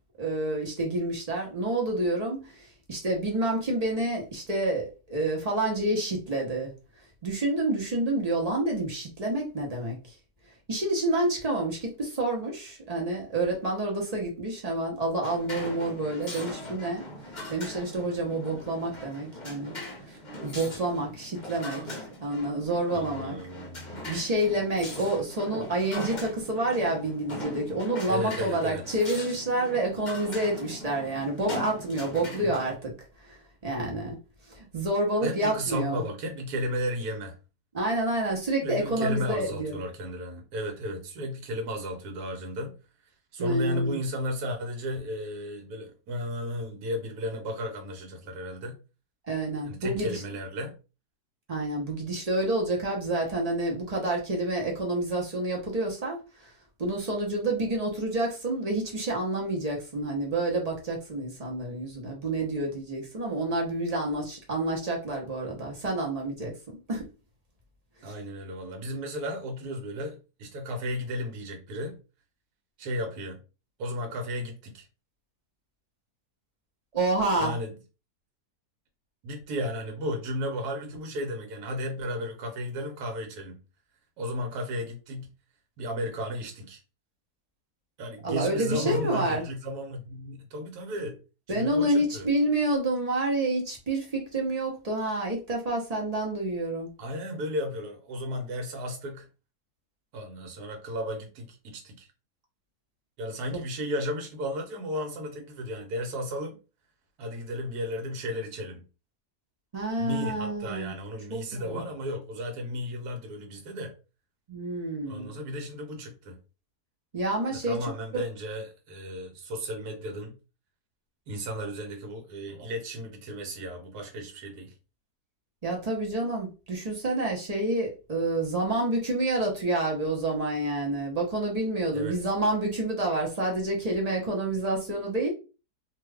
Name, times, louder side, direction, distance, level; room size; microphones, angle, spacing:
voice 1, 0.2-6.7 7.2-10.0 10.7-17.1 17.5-19.7 20.1-23.4 24.1-32.9 33.2-34.2 34.5-36.0 37.7-39.8 43.4-44.0 49.3-50.2 51.5-56.5 56.8-66.5 66.9-67.0 76.9-77.5 88.2-89.4 91.5-96.9 103.5-103.6 109.7-110.9 111.3-111.8 114.5-115.3 117.1-117.8 118.1-118.2 125.6-135.3, right 2 dB, 35° right, 0.6 m, -28 dB
sound 1, 15.2-32.7, left 1 dB, 35° left, 0.8 m, -40 dB
voice 2, 22.9-24.2 28.1-29.0 35.2-37.3 38.6-42.7 43.3-48.8 49.6-50.7 68.0-72.0 72.8-73.4 73.8-74.8 77.4-77.7 79.2-83.6 84.2-85.3 85.8-86.8 88.0-91.2 91.5-92.3 97.0-99.3 100.1-102.1 103.2-106.6 107.2-108.8 110.0-113.9 115.0-116.4 117.5-120.3 121.3-124.7 131.9-132.3, equal, 70° right, 1.4 m, -34 dB
2.9 x 2.3 x 3.3 m
omnidirectional pair, 1.8 m